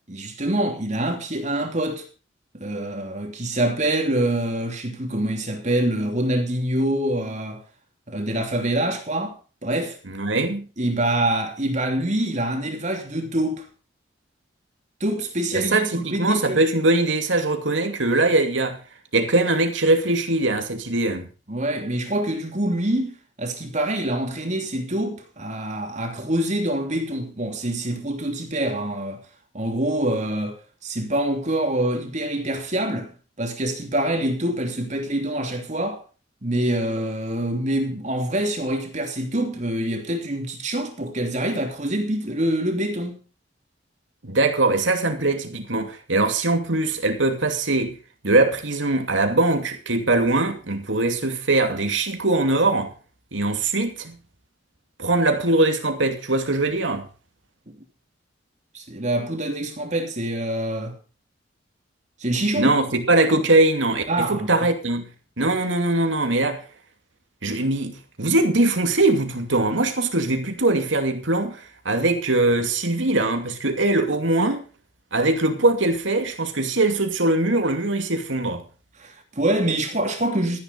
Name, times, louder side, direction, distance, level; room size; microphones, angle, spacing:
voice 1, 0.1-2.1 2.5-7.6 8.1-9.3 9.6-10.0 10.8-13.7 15.0-16.6 21.5-29.2 29.5-30.6 30.8-36.0 36.4-43.2 58.7-61.0 62.2-62.7 64.1-64.5 79.0-80.6, right 1 dB, 40° right, 2.9 m, -25 dB
voice 2, 10.1-10.7 15.5-18.8 19.1-21.3 44.2-47.9 48.2-52.9 53.3-54.2 55.0-57.1 62.6-65.1 65.4-66.7 67.4-74.6 75.1-78.6, right 2 dB, 85° right, 2.6 m, -21 dB
14.0 x 10.5 x 5.4 m
head